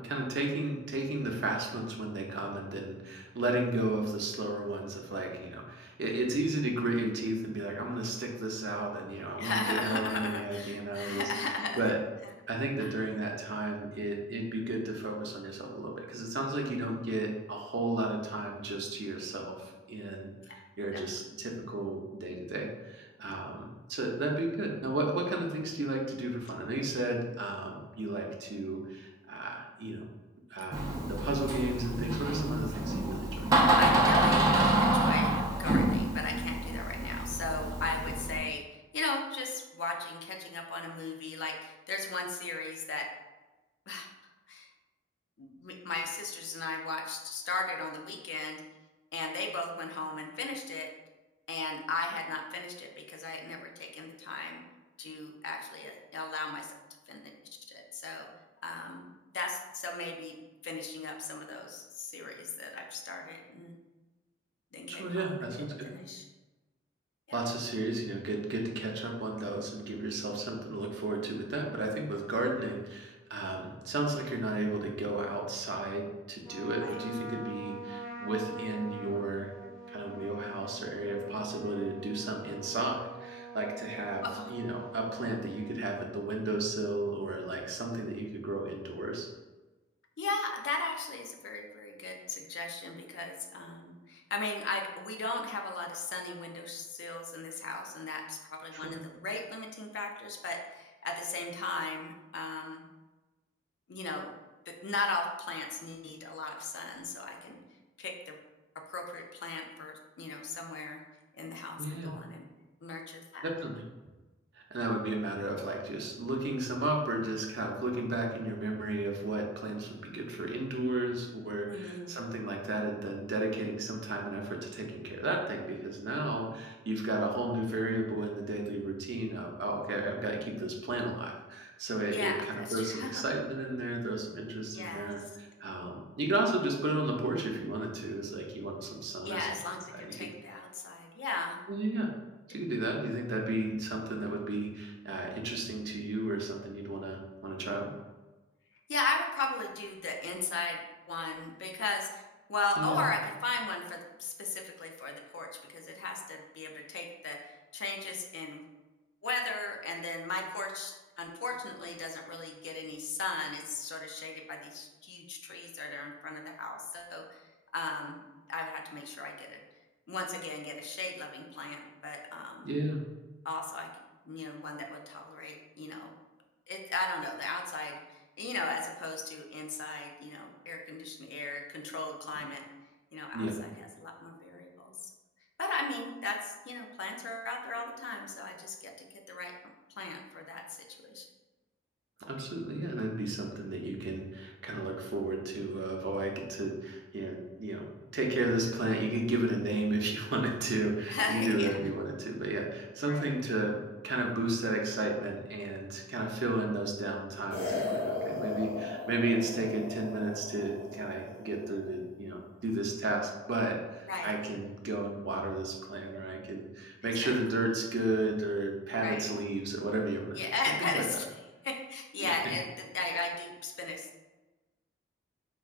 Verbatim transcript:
Kind of taking taking the fast ones when they come and then letting go of the slower ones of like, you know, it, it's easy to grit your teeth and be like, I'm gonna stick this out and you know, I'm gonna get over it, you know, this, but I think that during that time it it'd be good to focus on yourself a little bit because it sounds like you don't get a whole lot of time just to yourself in your just typical day to day. Um, so that'd be good. Now, what what kind of things do you like to do for fun? I know you said um, you like to uh, you know, uh, the puzzle games and things. What are some other things that you really enjoy? I really enjoy gardening, but I can't do that right now. So I would say, you know, just watching, catching up on a movie. Like there's one series that m- my sisters and I watched, started on the weekend, and they both went home and finished it. And I had not finished it because I had never taken the time to actually uh, allow myself to finish it. So um, that's so maybe finishing up some of those series that I've started and then came Sure, yeah, home that and sounds didn't good. finish. Yeah. Lots of series, you know, good good to catch up on those and give yourself something to look forward to with that. But I think with gardening, um, sounds like you're not able to go outside to do it, but do you think it'd be within your kind of wheelhouse or area of possibility to do some inside? Like to have, Oh, you know, a plant that you could have at the windowsill or like something that you could grow indoors? yeah, that actually is a very, very good suggestion because, um, I mean, I we don't have a lot of sunny window sills in this house, and that's probably one of Sure. the rate limiting factors. But at the same time, um, you know, the, not all plants need a lot of sun, so I can pick the appropriate plant for, you know, somewhere in the house and go Yeah, on and nurture that. definitely. And that would be a matter of like just looking some up or just kind of looking back in your memory of what plants would be good for indoors or Hmm. something like that, and then dedicating some time and effort to taking care of that thing because now you've got a whole new variable in the daily routine of, oh, okay, I've got to keep this plant alive. So it, it Yeah, kind of that's throws some true. excitement in there, throws some interest in there. Yes. Um, you could also just put it on the porch if you wanted to. It's like you want some sun or Yeah, as something long as like I that. can You could take the outside. Yeah. well, yeah, so you can do that. Do you think that'd be something that would be uh, interesting to you, or something you'd wanna wanna try out? Yeah, I would probably do the inside one because, well, Yeah, or I could find one for the, specifically for the porch because it has to be able to take the changes in weather. And then my porch, unfortunately, doesn't really get any sun. It's sort of shaded by these huge trees that are in front of the house. So um, I would have to make sure I get it once again, get a shade loving plant, but um, yeah, also I could, you know, one that would tolerate, you know, it I don't know, the outside, you know, as opposed to inside, you know, air conditioned air, controlled climate, you know, yeah, outside has a lot more variables. But I mean, that's, you know, plants are out there all the time, so I just get to get the right plant for that situation. absolutely. Yeah, that'd be something that you can kind of look forward to. Of oh, I get to, you know, you know, take care of this plant. You could give it a name if you wanted to. You can do whatever Yeah, you wanted to. But yeah, something right. to kind of boost that excitement and kind of fill in those down times of like, okay, maybe maybe it's taken ten minutes to kind of get through the, you know, do this task, but I Right. can go and water this plant or I can make sure the Exactly. dirt's good or pat its Right. leaves or whatever you want to do. So Yeah, things that like that. is yeah, Yeah. and th- I, I do spend a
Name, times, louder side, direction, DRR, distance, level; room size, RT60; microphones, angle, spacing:
voice 1, 0.0-11.5 11.7-12.0 12.5-30.0 30.5-33.5 64.9-65.9 67.3-79.5 79.9-89.3 98.7-99.0 111.8-112.1 113.4-113.8 114.5-139.5 139.9-140.3 141.7-142.1 142.5-147.9 152.8-153.0 172.6-173.0 183.3-183.5 192.3-197.9 198.1-220.4 220.8-221.0 222.2-222.5, right 2 dB, 70° right, 2 dB, 0.5 m, -34 dB
voice 2, 9.4-11.8 12.8-12.9 20.5-20.6 20.9-21.0 33.6-35.3 35.6-43.1 43.9-44.1 44.5-44.7 45.4-48.6 49.1-50.9 51.5-54.6 55.0-56.7 57.1-57.2 57.7-58.3 58.6-60.3 60.6-63.7 64.7-65.5 65.8-66.2 67.3-67.4 76.8-77.0 84.2-84.5 90.2-102.8 103.9-104.3 104.7-107.6 108.0-108.4 108.9-111.0 111.4-112.5 112.8-113.4 121.7-122.2 132.1-133.2 134.7-135.1 139.2-141.6 148.9-150.8 151.1-152.2 152.5-158.6 159.2-167.4 167.7-168.2 168.5-169.6 170.1-172.7 173.4-173.9 174.2-176.1 176.7-178.0 178.4-182.6 183.1-184.9 185.6-188.9 189.3-189.5 190.0-190.6 191.0-191.3 201.1-201.8 203.1-203.2 214.1-214.3 217.0-217.3 219.0-219.3 220.3-221.3 221.6-224.2, left 3 dB, 90° left, 3 dB, 0.5 m, -37 dB
Door, 30.7-38.4, right 1 dB, 20° right, 0.3 m, -28 dB
Trumpet, 76.4-85.8, right 3 dB, 5° left, 0.9 m, -44 dB
sound 1, 207.5-212.0, left 3 dB, 75° left, 1.4 m, -37 dB
4.4 x 2.2 x 2.4 m, 1.1 s
head